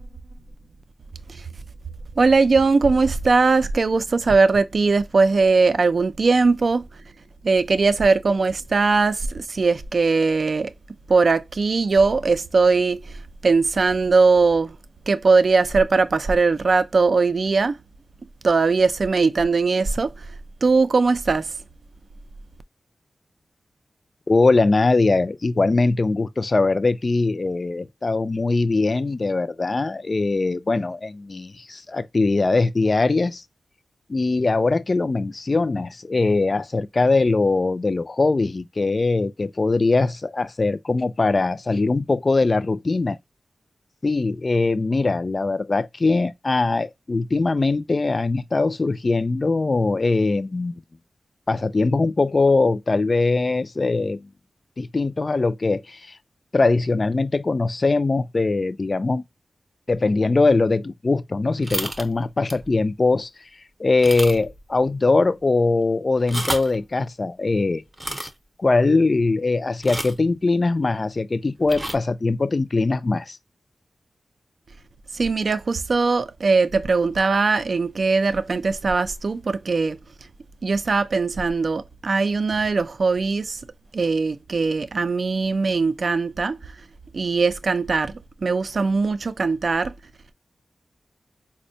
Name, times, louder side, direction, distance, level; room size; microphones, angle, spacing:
voice 1, 2.2-6.9 7.4-10.7 11.1-14.8 15.1-17.8 18.4-20.3 20.6-21.5 75.1-80.0 80.6-83.6 83.9-86.6 87.1-89.9, right 4 dB, 60° right, 0.4 m, -20 dB
voice 2, 24.3-33.4 34.1-43.2 44.0-50.7 51.5-54.3 54.8-56.2 56.5-59.2 59.9-63.3 63.8-67.8 68.2-68.3 68.6-73.4, left 3 dB, 40° left, 0.3 m, -21 dB
sound 1, 61.6-62.1 62.5-62.7 63.1-63.2 64.0-64.6 64.9-65.0 66.1-66.8 67.9-68.3 69.8-70.2 71.6-72.0, right 1 dB, 20° right, 0.6 m, -30 dB
4.3 x 2.1 x 2.6 m
wide cardioid pair, 80°, 0 cm